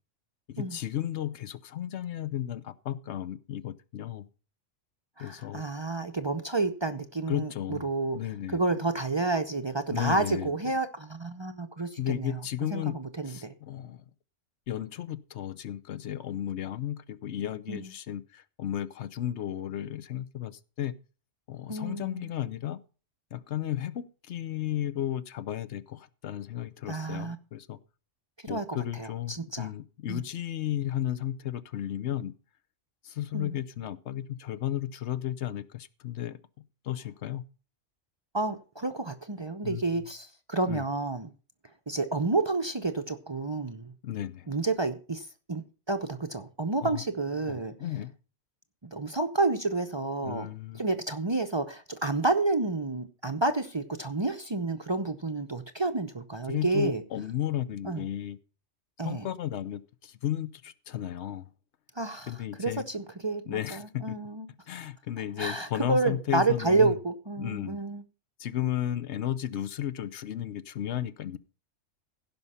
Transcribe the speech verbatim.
이게 음. 지금도 계속 성장해야 된다는 압박감이거든요. 그래서 아 이렇게 멈춰 있다는 그렇죠. 느낌으로 네네. 그걸 더 달려야지 내가 또 네네. 나아지고 헤어 아 그럴 수 근데 이게 있겠네요. 그런 생각은 지금은 못 했는데. 어 연초부터 지금까지의 업무량 그리고 이야기해 음. 주신 업무의 과중도를 생각해 봤을 때 어 음. '성장기가 아니라 약간의 회복기로 잡아야 될 것 같다.'는 생각이 들었어요. 아 그래서 필요할 것 목표를 같아요 좀 진짜. 음 음. 유지하는 상태로 돌리면 음. 스스로에게 주는 압박이 좀 절반으로 줄어들지 않을까 싶은데 어떠실까요? 아 그럴 것 같은데요. 근데 이게 음. 네. 그러면 이제 업무 방식에도 쪼끔 네네. 문제가 있 있다 보다 그죠? 업무 아 어 방식을 네. 너무 성과 위주로 해서 좀 음. 이렇게 정리해서 좀 안 받는 안 받을 수 있고 정리할 수 있는 그런 부분은 또 어떻게 하면 좋을까요? 그래도 이게 업무라는 예. 게 예. 성과가 나면 또 기분은 또 좋잖아요. 아 근데 그래서 이제 지금 그게 네. 맞아요. 어. 근데 이제 번아웃 그거를 나를 상태에서는 달려오고 음 음 음. 지금은 에너지 누수를 좀 줄이는 게 중요하니깐요.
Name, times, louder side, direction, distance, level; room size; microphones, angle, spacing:
voice 1, 0.5-4.3 5.2-5.6 7.3-7.9 8.1-8.6 9.9-10.6 12.0-13.0 13.2-14.0 14.7-21.0 21.5-22.8 23.3-27.8 28.5-32.3 33.0-36.4 36.8-37.4 39.6-39.8 40.6-40.8 44.0-44.5 46.8-47.0 47.5-48.1 50.2-50.8 56.5-58.4 59.0-61.5 62.3-62.8 63.5-64.2 64.7-66.9 67.4-67.8 68.4-71.4, left 11 dB, 70° left, 1.0 m, -34 dB
voice 2, 5.2-8.2 8.5-12.4 12.7-13.5 17.7-17.9 21.7-22.3 26.9-27.4 28.4-29.7 30.1-30.2 33.3-33.6 38.3-41.3 41.9-43.9 44.5-47.7 48.8-50.5 50.7-57.0 57.8-58.0 59.0-59.3 62.0-62.3 62.6-64.5 65.4-68.0, right 3 dB, 30° right, 0.6 m, -30 dB
16.0 x 5.5 x 5.5 m
omnidirectional pair, 1.2 m